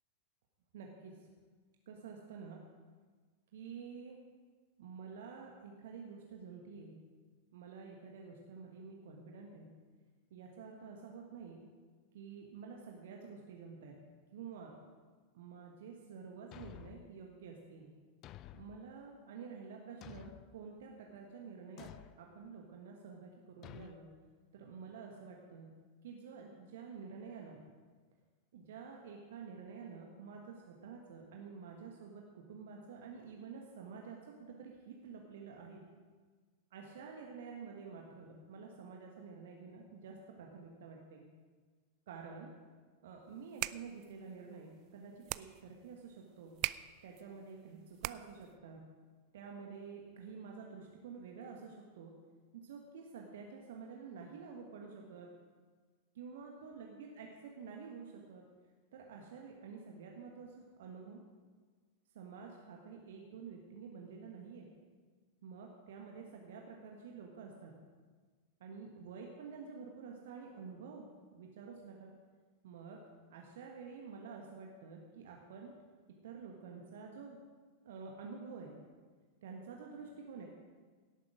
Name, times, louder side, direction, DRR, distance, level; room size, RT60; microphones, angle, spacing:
voice 1, 0.7-1.3 1.9-2.6 3.5-4.2 4.8-7.0 7.5-9.7 10.3-11.6 12.1-14.0 14.3-14.7 15.3-17.9 18.5-24.1 24.5-25.7 26.0-27.6 28.5-35.8 36.7-41.3 42.1-42.5 43.0-46.6 47.0-48.8 49.3-52.1 52.6-55.3 56.1-58.4 58.9-61.2 62.1-64.7 65.4-67.7 68.6-72.1 72.6-73.0 73.3-75.7 76.2-77.4 77.8-78.8 79.4-80.5, right 5 dB, 55° right, 0 dB, 1.5 m, -49 dB
Thump thud, 16.5-17.1 18.2-18.8 20.0-20.6 21.8-22.2 23.6-24.0, left 12 dB, 35° left, 0.5 m, -52 dB
sound 1, 43.3-48.5, right 19 dB, 40° right, 0.3 m, -43 dB
17.5 x 8.3 x 5.0 m, 1.5 s
figure-of-eight pair, 90°, 0 cm